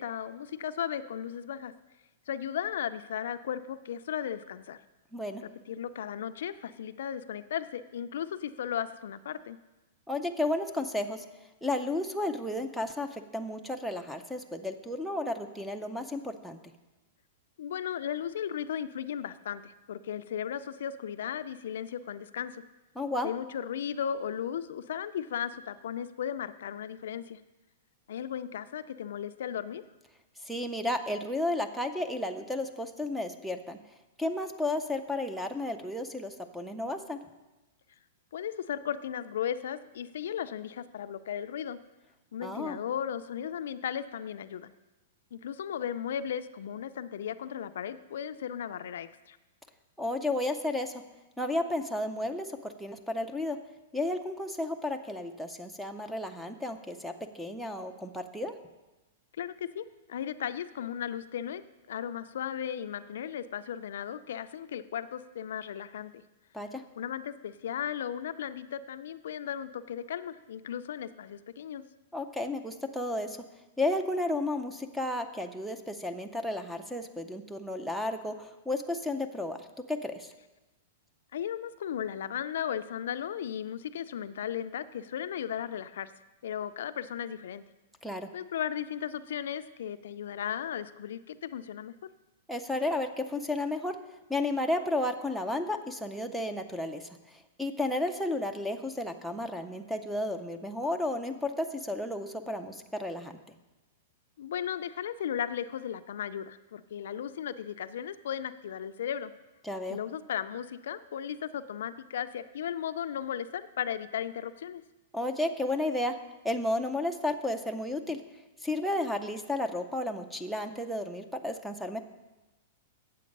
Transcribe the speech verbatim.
o música suave con luces bajas. Eso ayuda a avisar al cuerpo que es hora de descansar. Bueno. Repetirlo cada noche facilita desconectarse, incluso si solo haces una parte. Oye, qué buenos consejos. ¿La luz o el ruido en casa afecta mucho al relajarse después del turno o la rutina es lo más importante? Bueno, la luz y el ruido influyen bastante, porque el cerebro asocia oscuridad y silencio con descanso. Oh, Si hay wow. mucho ruido o luz, usar antifaz o tapones puede marcar una diferencia. ¿Hay algo en casa que te moleste al dormir? Sí, mira, el ruido de la calle y la luz de los postes me despiertan. ¿Qué más puedo hacer para aislarme del ruido si los tapones no bastan? Puedes usar cortinas gruesas y sella las rendijas para bloquear el ruido. Un Ah, ventilador o sonidos ambientales también ayudan. Incluso mover muebles como una estantería contra la pared pueden ser una barrera extra. oye, voy a hacer eso. No había pensado en muebles o cortinas para el ruido. ¿Y hay algún consejo para que la habitación sea más relajante, aunque sea pequeña o compartida? Claro que sí, hay detalles como una luz tenue, aroma suave y mantener el espacio ordenado que hacen que el cuarto esté más relajante. Vaya. Una manta especial o una plantita también pueden dar un toque de calma, incluso en espacios pequeños. Ok, me gusta todo eso. ¿Y hay algún aroma o música que ayude especialmente a relajarse después de un turno largo o es cuestión de probar? ¿Tú qué crees? Hay aromas como la lavanda o el sándalo y música instrumental lenta que suelen ayudar a relajarse, pero cada persona es diferente. Claro, Puedes probar distintas opciones que te ayudará a descubrir qué te funciona mejor. eso haré a ver qué funciona mejor. Me animaré a probar con la banda y sonidos de naturaleza. ¿Y tener el celular lejos de la cama realmente ayuda a dormir mejor o no importa si solo lo uso para música relajante? Bueno, dejar el celular lejos de la cama ayuda, porque la luz y notificaciones pueden activar el cerebro. Ya Si lo veo. usas para música, pon listas automáticas y activa el modo no molestar para evitar interrupciones. Oye, qué buena idea. El modo no molestar puede ser muy útil. ¿Sirve a dejar lista la ropa o la mochila antes de dormir para descansar mejor?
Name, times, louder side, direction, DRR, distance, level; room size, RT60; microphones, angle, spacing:
voice 1, 0.0-1.7 2.3-4.8 5.4-9.6 17.6-22.6 23.2-27.4 28.1-29.8 38.3-41.8 42.3-44.7 45.3-49.4 59.4-61.6 61.9-66.2 67.0-71.8 81.3-86.1 86.4-87.6 88.3-91.9 104.4-109.3 109.9-114.8, left 9 dB, 70° left, 12 dB, 0.4 m, -36 dB
voice 2, 5.1-5.4 10.1-11.2 11.6-16.6 23.0-23.3 30.4-33.8 34.2-37.2 42.4-42.8 50.0-51.0 51.4-53.6 53.9-58.5 66.5-66.8 72.1-73.4 73.8-79.6 79.9-80.3 88.0-88.3 92.5-94.0 94.3-103.3 109.6-110.0 115.1-116.2 116.4-118.2 118.6-122.0, left 1 dB, ahead, 8 dB, 0.5 m, -33 dB
8.4 x 7.7 x 5.3 m, 1.1 s
supercardioid pair, 165°, 0 cm